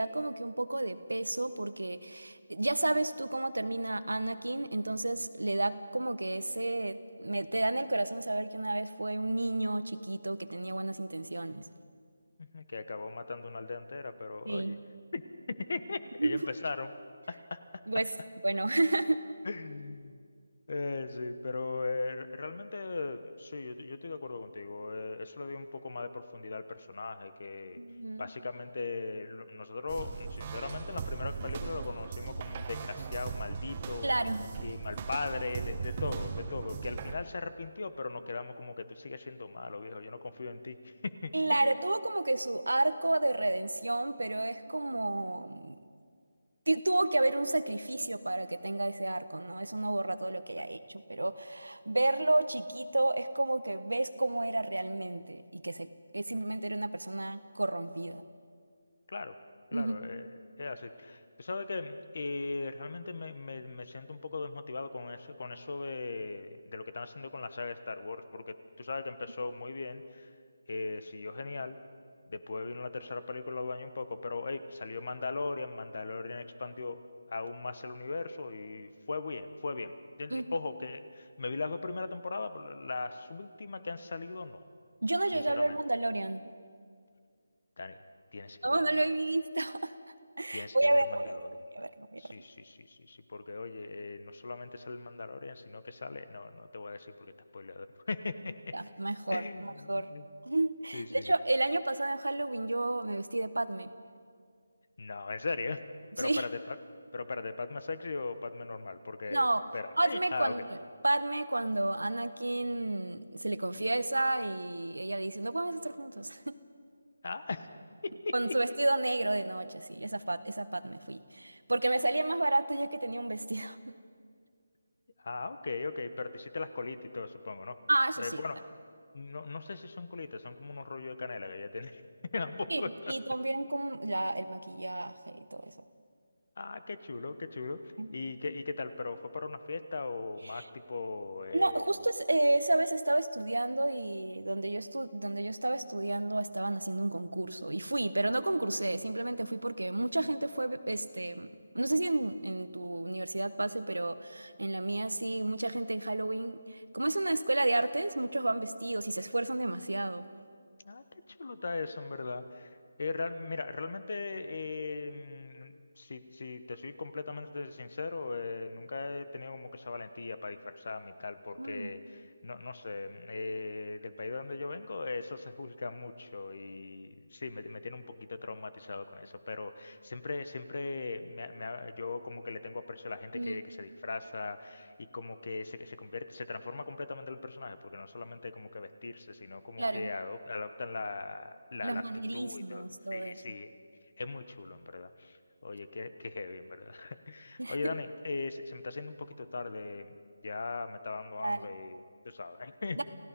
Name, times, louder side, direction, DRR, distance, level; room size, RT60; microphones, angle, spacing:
voice 1, 0.0-11.7 14.5-14.8 16.2-16.5 17.9-18.1 18.4-19.2 27.8-28.3 34.0-34.4 35.0-35.1 41.3-45.8 46.7-55.9 56.1-58.2 59.7-60.0 80.3-80.6 85.0-86.4 88.6-89.9 90.4-91.4 91.7-92.3 98.7-100.1 100.5-103.9 106.2-106.5 109.3-109.6 110.0-110.6 111.0-116.5 118.3-123.8 127.9-128.4 132.7-132.8 133.1-135.7 138.0-138.1 140.4-140.7 141.5-151.5 151.7-160.2 171.6-171.9 183.3-183.6 189.8-190.1 191.8-193.4 197.6-197.9 201.4-201.7 203.0-203.1, right 2 dB, 90° right, 12 dB, 1.1 m, -31 dB
voice 2, 12.4-14.8 15.1-15.2 15.5-16.9 17.3-17.6 19.4-20.2 20.7-27.8 28.2-34.1 34.6-41.8 59.1-59.3 59.7-70.3 70.7-71.8 72.3-77.0 77.3-84.6 85.3-85.8 87.8-88.0 88.3-88.8 90.5-91.0 92.2-97.3 97.5-98.7 99.3-100.2 100.9-101.3 105.0-105.8 106.2-106.8 107.1-109.5 109.7-110.5 117.2-117.7 118.0-118.3 125.2-127.8 128.2-128.5 129.1-132.0 132.3-133.1 136.6-137.8 138.1-141.9 160.8-161.0 161.4-162.7 163.0-192.0 192.3-192.8 193.1-193.7 194.2-195.3 195.6-200.1 200.4-203.0, left 3 dB, 55° left, 12 dB, 1.3 m, -39 dB
sound 1, 29.9-37.1, right 5 dB, 30° right, 1.3 m, -38 dB
29.5 x 17.0 x 5.3 m, 2.1 s
figure-of-eight pair, 160°, 0 cm